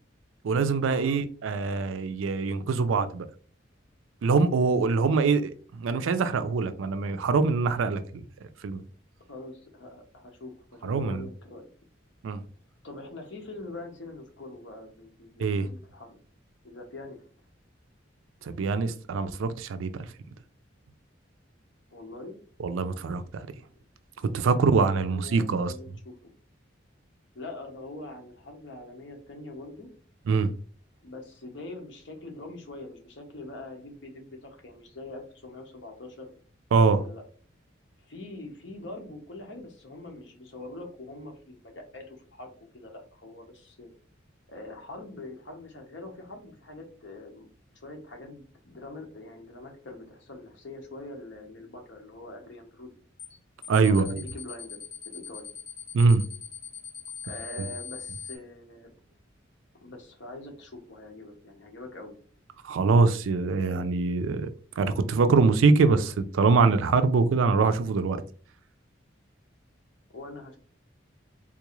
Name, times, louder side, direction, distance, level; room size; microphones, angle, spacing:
voice 1, 0.4-3.3 4.2-8.0 8.6-8.8 10.8-11.2 12.2-12.4 15.4-15.7 18.5-19.9 22.6-23.4 24.3-25.7 30.3-30.5 36.7-37.0 53.7-54.2 55.9-56.2 62.6-64.5 64.8-68.2, right 4 dB, 80° right, 0.4 m, -23 dB
voice 2, 9.3-11.7 12.8-16.2 16.6-17.2 21.9-22.4 24.5-26.3 27.3-29.9 31.0-36.4 36.9-37.2 38.1-43.9 44.5-47.5 47.7-52.9 53.8-55.5 57.2-58.9 59.8-62.2 70.1-70.6, left 2 dB, 65° left, 0.8 m, -43 dB
sound 1, 53.2-53.4 53.6-58.4, left 7 dB, 35° left, 0.6 m, -40 dB
3.7 x 2.4 x 3.0 m
head